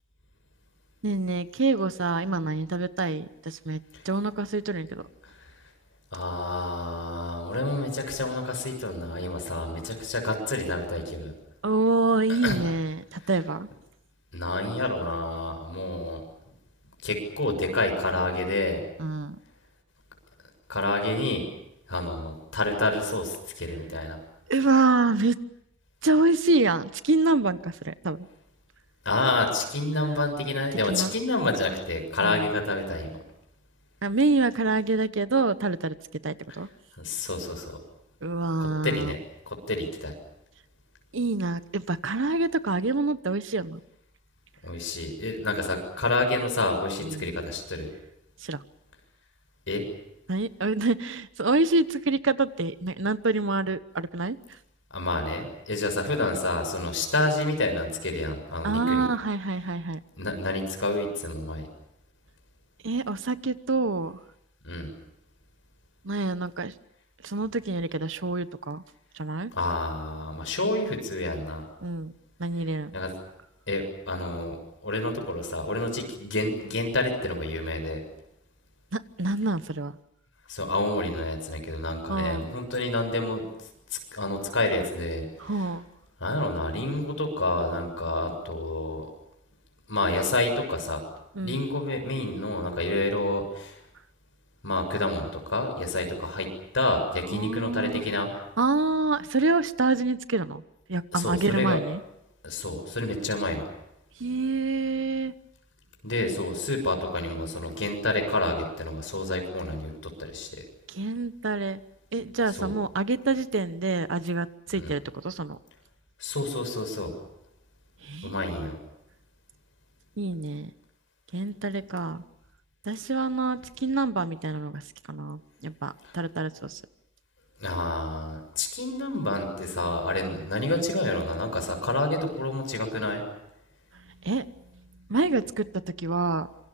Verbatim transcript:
ねえねえ、敬語さ、今何食べたい？私めっちゃお腹空いとるんやけど。あー、俺もめちゃくちゃお腹空いとんな。今さ、めちゃくちゃがっつり食べたい気分。おー、いいね。例えば？なんやろな、もう、結構でかい唐揚げで、うん。唐揚げに、あの、タルタルソースつけるみたいな。うわー、めっちゃ美味しいやん。チキン南蛮か、それ。多分。あー、チキン南蛮的なね。でも的な。チキン南蛮じゃなくて、唐揚げが食べたい今。あ、メインは唐揚げだけど、タルタルつけたいってこと？そうそうそう。うこってりわね。こってりいきたい。ー、いいな。やっぱ唐揚げとか揚げ物って美味しいよな。美味しい。え、なんかさ、唐揚げのさ、美味しい作り方知ってる？知らん。え何あねそう、美味しい作り方って、ね、何通りもある、あるくない？あ、まあね。え、じゃあさ、普段さ、その下味みたいなのつけるやん、あの肉ああー、に。はいはいはいはい。な、何使ういつも前。え、お酒と、うん。なんや、なんか、その時にやるけど、醤油とかじゃない？あー、まあ醤油普通やんな。うん。何入れる？なんか、え、あの、俺のところさ、俺の地域、源、源タレってのが有名で、な、なんなんそれは。そう、青森のやつだけど、なんかね、は本当に何でもつ、つあの、使えるやつで、あ、はなんやろな、リンゴとか、なんか、あと、まあ野菜とかさ、あ、うん。リンゴメメインの、なんかいろいろ、まあ果物とか野菜とか入った焼肉のタレ的な。ああー、それを下味につけるの？いや、あの、そう、揚げそれが、る前に。そう、それめっちゃうまいの。へえ。で、そう、スーパーとかにもその源タレ唐揚げってのが惣菜コーナーに売っとったりして、ゲンタレ。え、じゃあさ、そう、もう揚げた時点で味がついてるってこと？その。そうそうそうそう、うまいんよ。いいね。ゲンタレか。私はな、チキン南蛮みたいなのが好きかな。やっぱ、タルタルソース。あー、チキン南蛮ってさ、あれ何が違うんやろな。なんかさ、唐揚げと衣違くない？え、前が作った時は、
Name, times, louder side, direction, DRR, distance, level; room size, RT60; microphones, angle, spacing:
voice 1, 1.0-5.0 11.6-13.7 19.0-19.4 24.5-25.4 26.0-28.3 30.9-31.1 32.2-32.5 34.0-36.0 36.2-36.7 38.2-39.1 41.1-43.8 47.0-47.3 48.4-48.6 50.3-54.4 58.6-60.0 62.8-64.1 66.0-66.7 67.2-68.8 69.2-69.5 71.8-72.1 72.4-72.9 78.9-80.0 82.1-82.5 85.4-85.8 91.3-91.6 97.3-98.0 98.6-100.6 100.9-102.0 104.2-105.3 110.9-111.8 112.1-115.6 118.0-118.3 120.2-120.7 121.3-122.2 122.9-124.8 125.1-126.8 130.3-130.4 134.2-134.5 135.1-136.5, right 3 dB, 75° right, 14 dB, 1.0 m, -26 dB
voice 2, 6.1-11.3 12.3-12.6 14.3-16.2 17.0-18.8 20.7-21.4 21.9-24.2 29.1-33.1 36.5-36.6 37.0-37.7 38.6-39.2 39.5-40.1 44.6-47.9 49.7-49.8 54.9-59.1 60.2-61.7 64.6-64.9 69.5-71.7 72.9-73.1 73.7-78.0 80.5-83.4 84.1-85.6 86.2-89.1 89.9-91.0 91.4-93.8 94.6-96.5 96.7-98.3 101.1-101.8 102.4-103.7 106.0-109.9 110.2-110.5 112.6-112.7 114.7-114.9 116.2-117.1 118.2-118.8 126.0-126.1 127.6-133.2, left 2 dB, 75° left, 5 dB, 7.1 m, -29 dB
27.0 x 24.0 x 7.4 m, 0.84 s
head